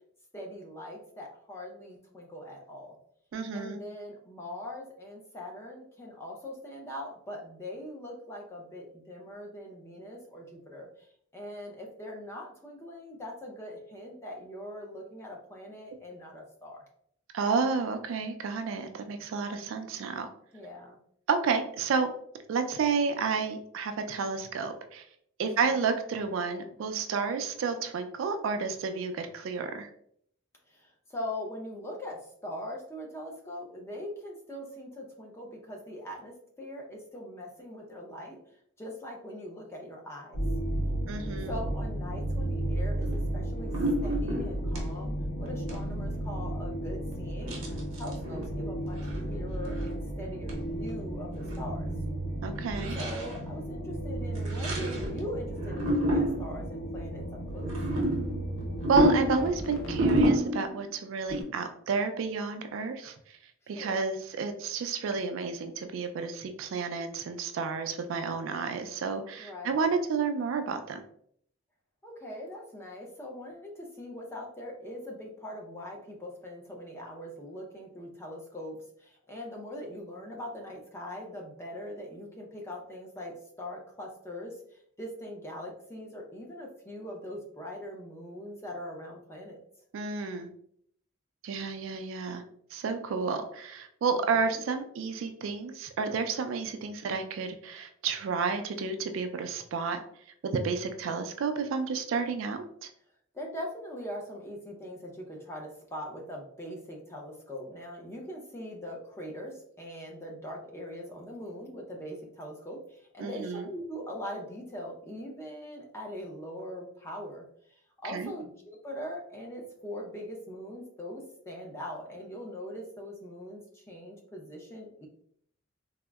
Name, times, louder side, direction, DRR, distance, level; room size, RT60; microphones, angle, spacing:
voice 1, 0.3-3.0 3.5-11.1 11.3-16.8 20.5-21.0 25.4-25.9 30.7-38.4 38.8-40.4 40.9-41.0 41.5-43.7 44.0-45.1 45.4-47.6 47.9-49.0 49.3-51.9 52.9-57.7 63.8-64.1 69.4-69.8 72.0-89.6 94.1-94.6 103.3-117.4 118.0-125.1, left 1 dB, 10° left, -1 dB, 0.5 m, -41 dB
voice 2, 3.3-3.8 17.3-20.3 21.3-22.1 22.5-25.0 25.4-29.9 41.1-41.5 52.4-53.0 58.9-63.1 63.7-71.0 89.9-90.5 91.4-92.4 92.7-100.0 100.4-102.9 113.2-113.7 118.0-118.3, right 5 dB, 65° right, 7 dB, 0.3 m, -31 dB
sound 1, 40.3-60.2, right 1 dB, 80° left, 0.6 m, -34 dB
sound 2, 43.0-43.3 43.6-44.9 45.5-45.8 46.1-46.2 47.4-48.5 49.0-49.3 49.6-49.9 50.5-50.6 50.9-51.0 51.2-51.6 51.9-52.0 52.7-53.4 54.3-55.2 55.5-56.6 57.5-60.8 61.3-61.4, right 1 dB, 90° right, 0.7 m, -29 dB
3.6 x 2.0 x 2.2 m, 0.66 s
head